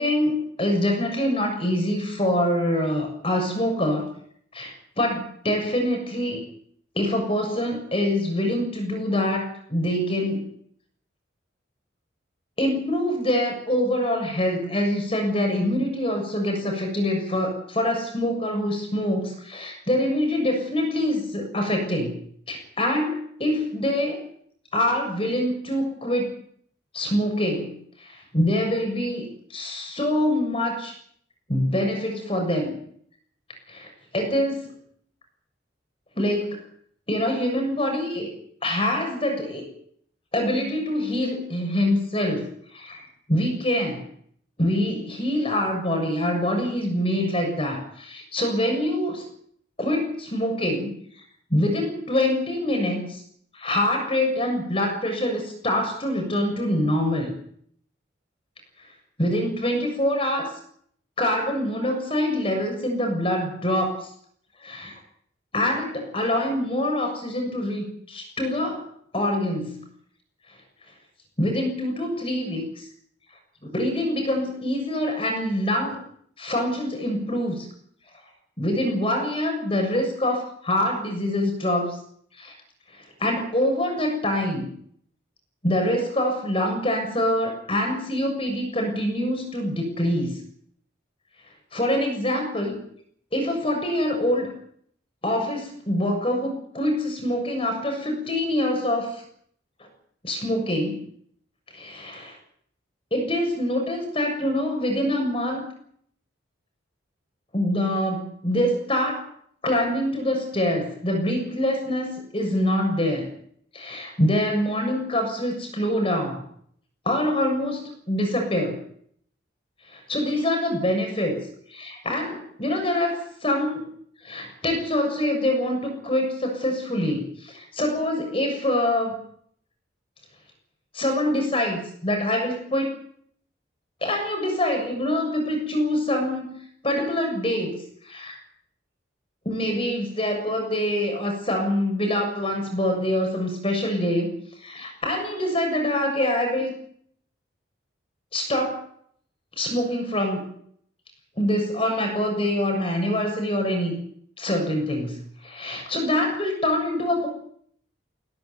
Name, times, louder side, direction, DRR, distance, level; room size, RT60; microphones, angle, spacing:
voice 1, 0.0-4.1 4.5-6.4 6.9-10.4 12.6-22.2 22.5-24.2 24.7-26.3 26.9-31.0 31.5-32.7 33.7-34.6 36.2-36.6 37.1-38.3 38.6-39.7 40.3-42.5 42.7-44.1 44.6-49.2 49.8-50.9 51.5-53.2 53.5-57.3 59.2-60.5 61.2-64.1 64.6-64.9 65.5-68.8 69.1-69.9 71.4-72.9 73.7-76.0 76.4-77.7 78.6-82.0 82.4-82.5 82.9-84.7 85.6-90.4 91.7-92.8 93.3-94.5 95.2-99.2 100.2-101.0 101.7-102.4 103.1-105.6 107.5-109.2 109.6-113.3 113.7-116.4 117.1-118.8 119.9-121.4 121.7-123.9 124.2-129.2 130.9-133.0 134.0-136.5 136.8-138.4 139.5-144.3 144.6-146.7 148.3-148.8 149.6-150.4 151.4-154.0 154.4-157.3, left 1 dB, 30° left, 3 dB, 7.1 m, -25 dB
21.0 x 18.5 x 9.5 m, 0.64 s
head